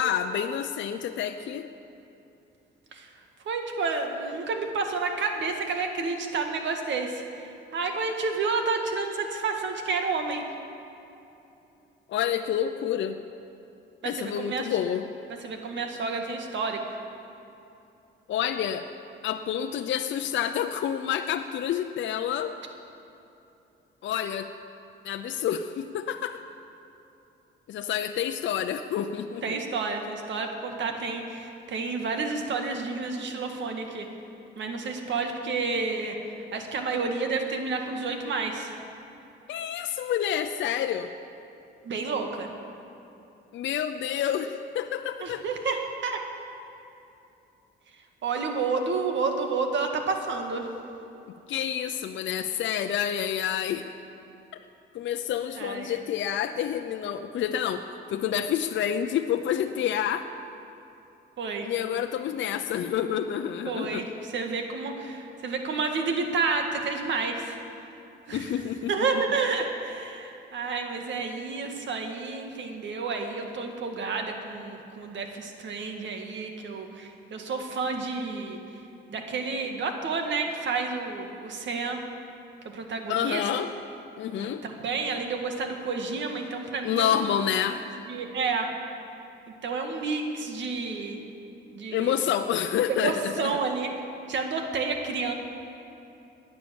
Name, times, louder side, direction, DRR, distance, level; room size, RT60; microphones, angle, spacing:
voice 1, 0.0-1.7 12.1-13.2 14.0-15.0 18.3-18.9 19.2-22.5 24.0-24.5 25.0-26.4 27.7-29.6 39.5-41.1 43.5-45.4 51.5-53.8 54.9-57.8 58.1-60.2 61.6-64.0 68.3-69.1 83.1-83.7 84.2-84.6 86.8-87.8 91.9-93.6, left 9 dB, 70° left, 6 dB, 0.7 m, -28 dB
voice 2, 3.5-10.4 14.0-14.7 15.4-17.0 29.4-34.1 34.6-38.7 41.8-42.5 45.2-46.2 48.2-50.7 55.6-56.0 61.4-61.7 63.7-67.6 68.3-68.6 68.9-78.6 79.1-82.0 82.7-83.4 84.4-87.3 88.1-88.7 89.6-91.2 91.7-92.2 92.9-93.9 94.3-95.3, right 4 dB, 65° right, 4 dB, 2.0 m, -30 dB
18.5 x 10.5 x 7.1 m, 2.8 s
cardioid pair, 90°, 20 cm